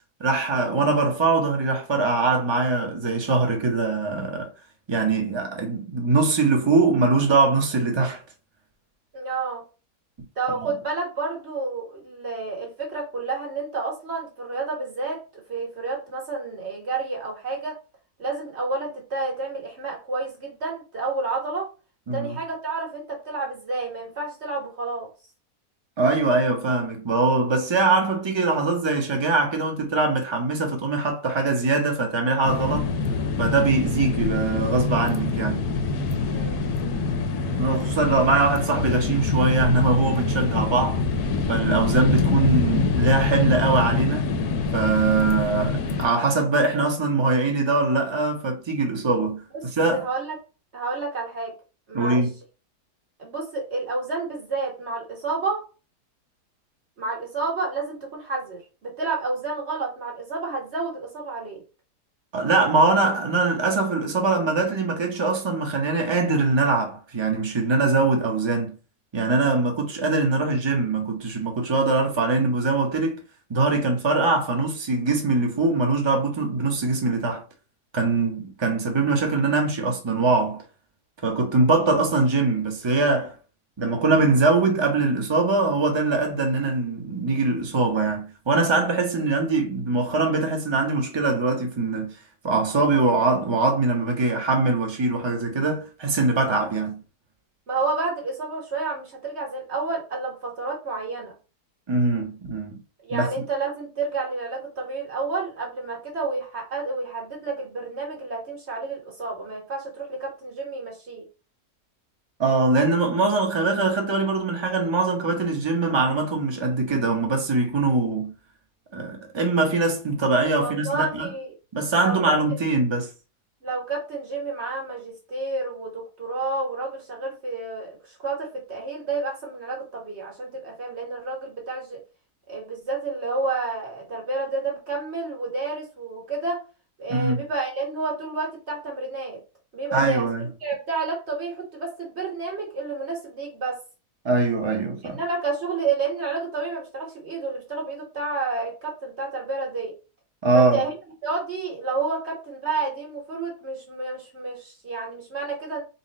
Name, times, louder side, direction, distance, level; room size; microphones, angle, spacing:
voice 1, 0.2-4.5 4.9-8.2 22.1-22.4 26.0-32.8 33.4-35.6 37.5-41.0 41.5-44.3 44.7-49.4 49.8-50.0 51.9-52.3 62.3-68.7 69.1-73.2 73.5-77.4 77.9-80.6 81.2-83.4 83.8-92.1 92.4-97.0 101.9-102.7 103.1-103.3 112.4-118.3 118.9-121.3 121.7-123.1 137.1-137.4 139.9-140.5 144.2-145.2 150.4-150.8, right 3 dB, 20° right, 0.8 m, -22 dB
voice 2, 9.1-9.6 10.4-17.8 18.2-21.7 22.1-25.1 36.3-36.6 46.7-46.8 49.5-50.4 50.7-51.5 51.9-52.2 53.2-55.7 57.0-61.6 97.7-101.3 103.0-111.2 120.6-121.6 122.0-122.6 123.6-132.0 132.5-136.6 137.0-139.4 139.7-143.8 145.1-149.9 150.5-150.9 151.2-155.8, right 3 dB, 40° right, 1.8 m, -30 dB
sound 1, 32.4-46.1, left 4 dB, 75° left, 1.1 m, -25 dB
4.1 x 2.5 x 4.2 m
omnidirectional pair, 1.7 m